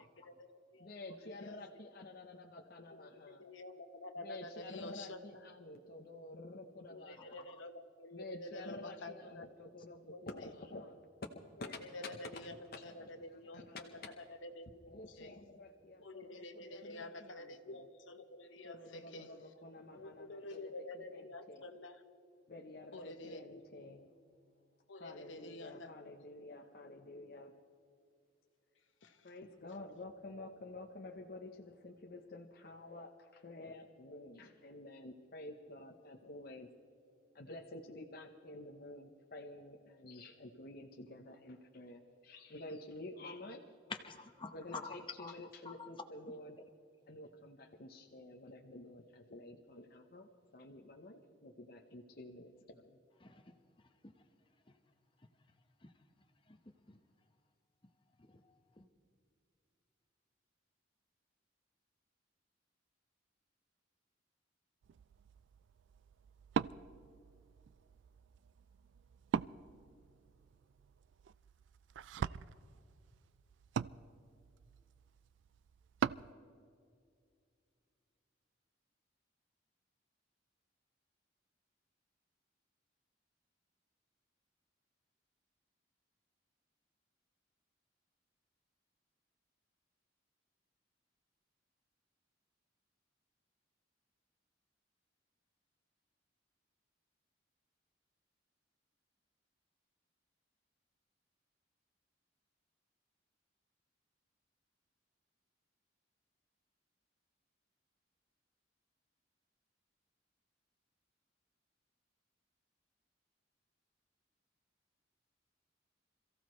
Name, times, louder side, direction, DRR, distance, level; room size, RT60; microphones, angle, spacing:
voice 1, 0.0-0.5 0.7-0.9 1.2-1.6 3.3-5.2 6.9-9.5 9.9-10.2 11.6-12.6 12.8-13.6 14.4-15.4 16.0-19.3 19.9-22.0 22.9-23.6 24.9-26.1 29.0-29.2, left 2 dB, 80° left, 7 dB, 1.1 m, -49 dB
voice 2, 0.8-3.5 4.2-7.5 8.1-11.1 11.6-14.2 14.9-17.9 18.6-21.7 22.5-24.1 24.9-27.5 29.2-36.7 37.3-43.8 44.5-46.6 47.1-53.0, left 2 dB, 55° left, 3 dB, 0.9 m, -50 dB
voice 3, 43.9-46.0 53.2-54.2 54.7-54.8 55.2-55.3 55.8-56.0 56.4-56.6 56.9-57.0 58.2-58.9, left 4 dB, 25° left, 5 dB, 0.9 m, -50 dB
Wood, 64.8-76.3, right 7 dB, 70° right, 0.3 m, -43 dB
27.0 x 15.0 x 3.2 m, 2.4 s
head